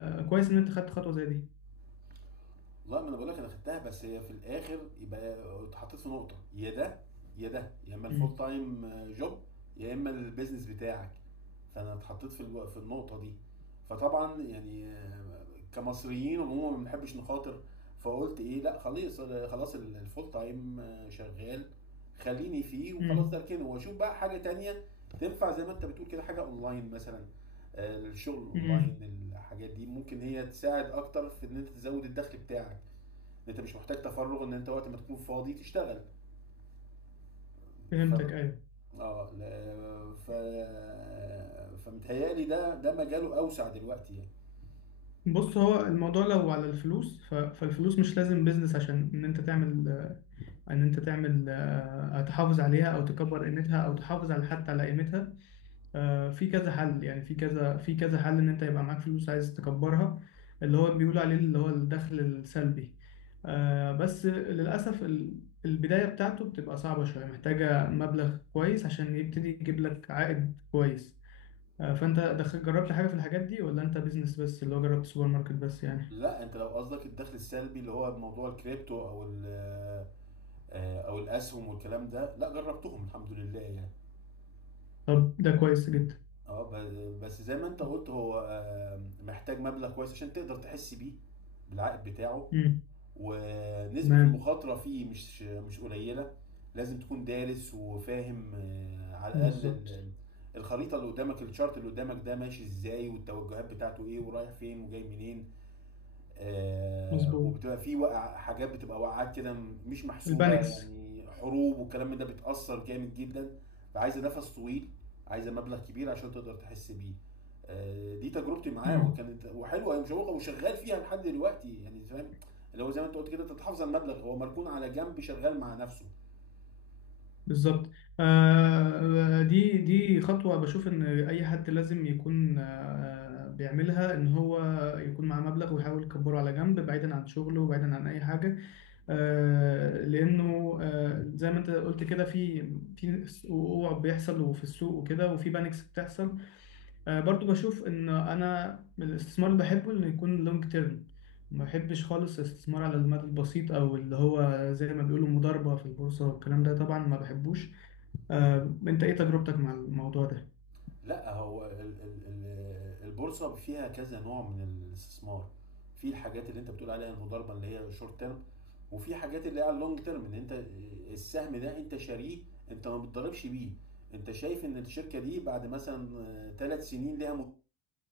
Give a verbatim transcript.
آه، كويس ان انت خدت خطوه زي دي. لا، ما انا بقول لك انا خدتها، بس هي في الاخر يبقى اتحطيت في نقطه، يا ده يا ده، يا اما الفول مم. تايم جوب، يا اما البيزنس بتاعك. فانا اتحطيت في الو... في النقطه دي. فطبعا يعني آه، كمصريين عموما ما بنحبش نخاطر. فقلت ايه، لا خلاص، خلاص الفول تايم آه، شغال، خليني فيه وخلاص. مم. ده كده، واشوف بقى حاجه تانية تنفع زي ما انت بتقول كده، حاجه اونلاين مثلا. آه، الشغل مم. اونلاين، الحاجات دي ممكن هي تساعد اكتر في ان انت تزود الدخل بتاعك. انت مش محتاج تفرغ، ان انت وقت ما تكون فاضي تشتغل. ف فهمتك، ايوه. اه لا- ف فمتهيألي ده ده مجاله اوسع دلوقتي يعني. بص، هو الموضوع لو على الفلوس ف- فالفلوس مش لازم بيزنس عشان ان انت تعمل آه، ان انت تعمل آه، تحافظ عليها او تكبر قيمتها او تحافظ على حتى على قيمتها. آه، في كذا حل، يعني في كذا في كذا حل ان انت يبقى معاك فلوس عايز تكبرها، اللي هو بيقولوا عليه اللي هو الدخل السلبي. آه، بس للأسف ال- البداية بتاعته بتبقى صعبة شوية، محتاجة مبلغ كويس عشان يبتدي يجيب لك عائد كويس. آه، فانت دخل جربت حاجة في الحاجات دي، ولا انت بيزنس بس اللي هو جربت سوبر ماركت بس يعني؟ لا، انت لو قصدك الدخل السلبي اللي هو موضوع الكريبتو او ال آه، او الاسهم والكلام ده، لا جربتهم الحمد لله يعني. طب ده كويس جدا. اه ب- بس زي ما انت قلت، هو آه، محتاج مبلغ كويس عشان تقدر تحس بيه بالعائد بتاعه. امم. ونسبة تمام. المخاطرة فيه مش مش قليلة. لازم تكون دارس وفاهم آه، على الأقل بالظبط. ال- الخريطة اللي قدامك، الشارت اللي قدامك ده ماشي ازاي، والتوجهات بتاعته ايه، ورايح فين وجاي منين. آه، مظبوط. وبتبقى فيه وقع حاجات، بتبقى وقعات كده مش محسوبة البانكس. يعني، حروب والكلام من ده بتأثر جامد جدا. فعايزة نفس طويل، عايزة مبلغ كبير عشان تقدر تحس بيه. آه، دي تجربتي معاه، امم. وكانت وحلوه مش هو وشغال فيها لحد دلوقتي يعني، فاهم. اللي هو زي ما انت قلت كده، انت تحافظ على المبلغ، هو مركون على جنب شغال مع نفسه. بالظبط. آه دي دي خطوة بشوف إن أي حد لازم يكون آه بيعملها، إن هو يكون معاه مبلغ ويحاول يكبره على جنب بعيدا عن شغله وبعيدا عن أي حاجة. آه لأنه آه زي ما أنت قلت كده، في في وقوع بيحصل وفي السوق وكده، وفي بانكس بتحصل. آه، برضو بشوف ان انا من الاستثمار اللي بحبه انه يكون لونج تيرم. ما بحبش خالص الاستثمار على المدى البسيط، او اللي هو زي ما بيقولوا مضاربة في البورصة والكلام ده، طبعا ما بحبوش. آه، انت ايه تجربتك مع الموضوع ده؟ لا، هو ال ال ال البورصه فيها كذا نوع من الاستثمار. في الحاجات اللي انت بتقول عليها المضاربه اللي هي شورت تيرم، وفي حاجات اللي هي على اللونج تيرم، ان انت السهم ده انت شاريه، انت ما بتضربش بيه. انت شايف ان الشركه دي بعد مثلا ثلاث سنين ليها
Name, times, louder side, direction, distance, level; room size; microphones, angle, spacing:
voice 1, 0.0-1.5 8.1-8.3 23.0-23.4 28.5-29.0 37.9-38.5 45.3-55.4 55.9-60.3 60.6-62.9 63.4-71.1 71.8-76.1 85.1-86.2 92.5-92.8 94.0-94.4 99.3-99.8 107.1-107.6 110.3-110.8 118.8-119.1 127.5-146.8 147.1-151.1 151.5-157.9 158.3-160.5, left 14 dB, 65° left, 0.7 m, -29 dB
voice 2, 2.8-7.0 7.2-9.4 9.8-11.1 11.7-13.3 13.9-21.7 22.1-24.8 25.1-32.8 33.5-36.0 37.6-38.3 38.9-44.2 76.1-80.1 80.7-83.9 86.5-91.1 91.7-92.5 93.2-96.3 96.7-105.4 106.3-113.5 113.8-114.9 115.3-117.1 117.6-126.1 161.0-165.5 166.0-168.4 168.9-172.4 172.7-173.8 174.1-177.4, right 2 dB, 20° right, 3.6 m, -37 dB
13.0 x 7.6 x 2.4 m
hypercardioid pair, 65°, 43 cm